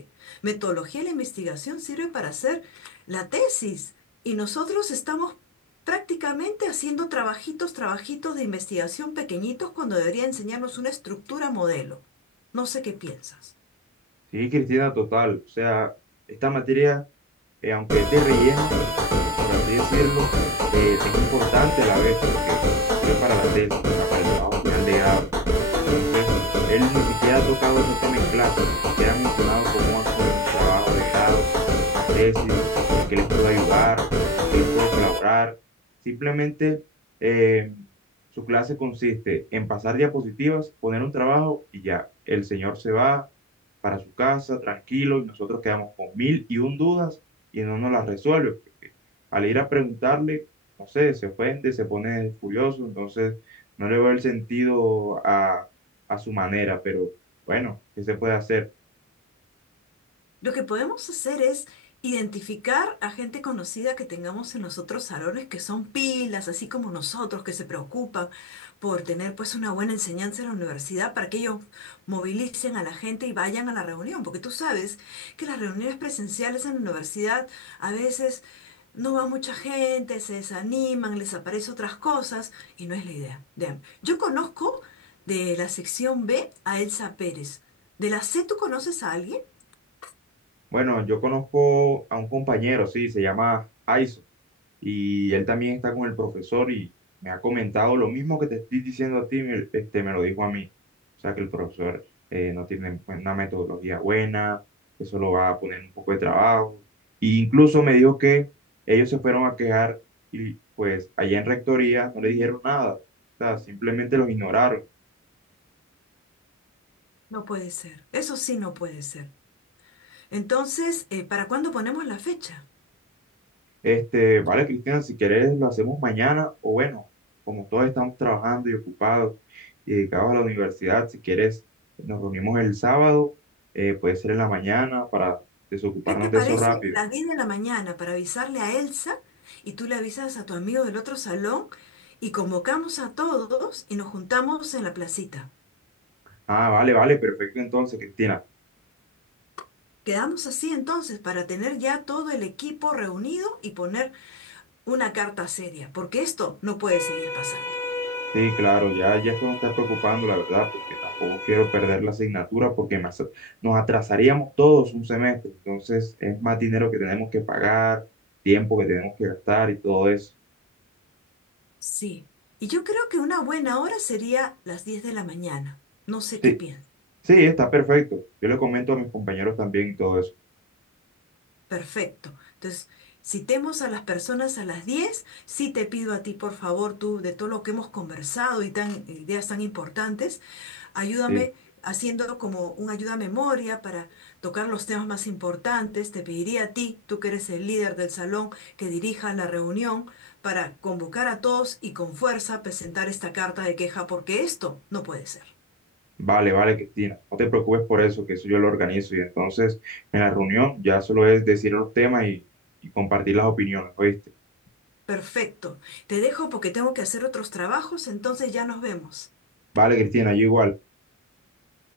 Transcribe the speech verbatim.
Metodología de la investigación sirve para hacer la tesis y nosotros estamos prácticamente haciendo trabajitos, trabajitos de investigación pequeñitos cuando debería enseñarnos una estructura modelo. No sé qué piensas. Sí, Cristina, total. O sea, esta materia, eh, aunque es de relleno, por así decirlo, eh, es importante a la vez porque es para la tesis, para el trabajo final de grado. Entonces, él ni siquiera ha tocado ese tema en clase, se ha mencionado cómo hacer un trabajo de grado, tesis, que les puede ayudar, que les puede colaborar. Simplemente eh, su clase consiste en pasar diapositivas, poner un trabajo y ya, el señor se va para su casa tranquilo y nosotros quedamos con mil y un dudas y no nos las resuelve. Porque al ir a preguntarle, no sé, se ofende, se pone furioso, entonces no le veo el sentido a, a su manera, pero bueno, ¿qué se puede hacer? Lo que podemos hacer es identificar a gente conocida que tengamos en los otros salones que son pilas, así como nosotros, que se preocupan por tener pues una buena enseñanza en la universidad para que ellos movilicen a la gente y vayan a la reunión, porque tú sabes que las reuniones presenciales en la universidad a veces no va mucha gente, se desaniman, les aparecen otras cosas y no es la idea. Vean, yo conozco de la sección B a Elsa Pérez. ¿De la C tú conoces a alguien? Bueno, yo conozco a un compañero, sí, se llama Aiso, y él también está con el profesor y me ha comentado lo mismo que te estoy diciendo a ti, me, este, me lo dijo a mí. O sea, que el profesor eh, no tiene una metodología buena, que solo va a poner un poco de trabajo. E incluso me dijo que ellos se fueron a quejar y pues allá en rectoría no le dijeron nada, o sea, simplemente los ignoraron. No puede ser, eso sí no puede ser. Entonces, eh, ¿para cuándo ponemos la fecha? Este, vale, Cristian, si querés lo hacemos mañana, o bueno, como todos estamos trabajando y ocupados y dedicados a la universidad, si quieres nos reunimos el sábado, eh, puede ser en la mañana para ¿Qué te desocuparnos de eso parece rápido. las diez de la mañana para avisarle a Elsa y tú le avisas a tu amigo del otro salón y convocamos a todos y nos juntamos en la placita? Ah, vale, vale, perfecto entonces, Cristina. Quedamos así entonces para tener ya todo el equipo reunido y poner una carta seria, porque esto no puede seguir pasando. Sí, claro, ya, ya esto me está preocupando, la verdad, porque tampoco quiero perder la asignatura porque más- nos atrasaríamos todos un semestre, entonces es más dinero que tenemos que pagar, tiempo que tenemos que gastar y todo eso. Sí, y yo creo que una buena hora sería las diez de la mañana. No sé qué Sí, piensas. sí, está perfecto. Yo le comento a mis compañeros también y todo eso. Perfecto. Entonces, citemos a las personas a las diez. Sí te pido a ti, por favor, tú, de todo lo que hemos conversado y tan, ideas tan importantes, Sí, ayúdame haciendo como un ayuda a memoria para tocar los temas más importantes. Te pediría a ti, tú que eres el líder del salón, que dirija la reunión para convocar a todos y con fuerza presentar esta carta de queja, porque esto no puede ser. vale, vale, Cristina. No te preocupes por eso, que eso yo lo organizo. Y entonces en la reunión ya solo es decir los temas y, y compartir las opiniones, ¿oíste? Perfecto. Te dejo porque tengo que hacer otros trabajos, entonces ya nos vemos. Vale, Cristina, yo igual.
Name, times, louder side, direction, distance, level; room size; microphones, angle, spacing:
voice 1, 0.0-3.9 4.2-5.3 5.9-12.0 12.5-13.4 60.4-84.9 85.3-87.6 88.0-89.4 117.3-119.3 120.1-122.6 136.1-139.2 139.5-145.5 150.1-157.6 171.8-172.2 172.6-175.7 176.1-176.7 181.7-182.3 182.6-182.8 183.3-191.5 191.8-205.5 215.1-219.3, left 5 dB, 90° left, 0.5 m, -28 dB
voice 2, 14.3-15.9 16.4-17.0 17.6-18.7 19.4-20.3 20.7-22.6 23.0-23.7 24.0-25.2 25.9-26.3 26.7-28.5 29.0-31.4 31.9-32.6 32.9-34.0 34.5-35.5 36.1-36.8 37.2-37.8 38.5-41.6 41.8-43.2 43.8-47.1 47.5-48.5 49.3-50.4 50.9-53.3 53.8-55.6 56.1-57.1 57.5-58.6 90.7-93.6 93.9-94.1 94.8-96.9 97.2-100.6 101.2-102.0 102.3-104.6 105.1-106.8 107.2-108.4 108.9-109.9 110.3-110.5 110.8-113.0 113.4-114.8 123.8-127.0 127.5-131.5 132.0-133.3 133.7-135.4 135.7-136.9 146.5-148.4 158.3-160.7 161.2-163.1 163.4-165.4 165.7-168.0 168.5-170.2 176.4-176.5 177.2-180.3 191.3-191.4 206.2-212.4 213.0-214.1 219.7-220.7, right 1 dB, 45° right, 0.8 m, -22 dB
sound 1, 17.9-35.2, equal, 15° right, 1.0 m, -22 dB
sound 2, 156.9-161.9, left 2 dB, 10° left, 0.4 m, -32 dB
5.4 x 2.1 x 2.3 m
head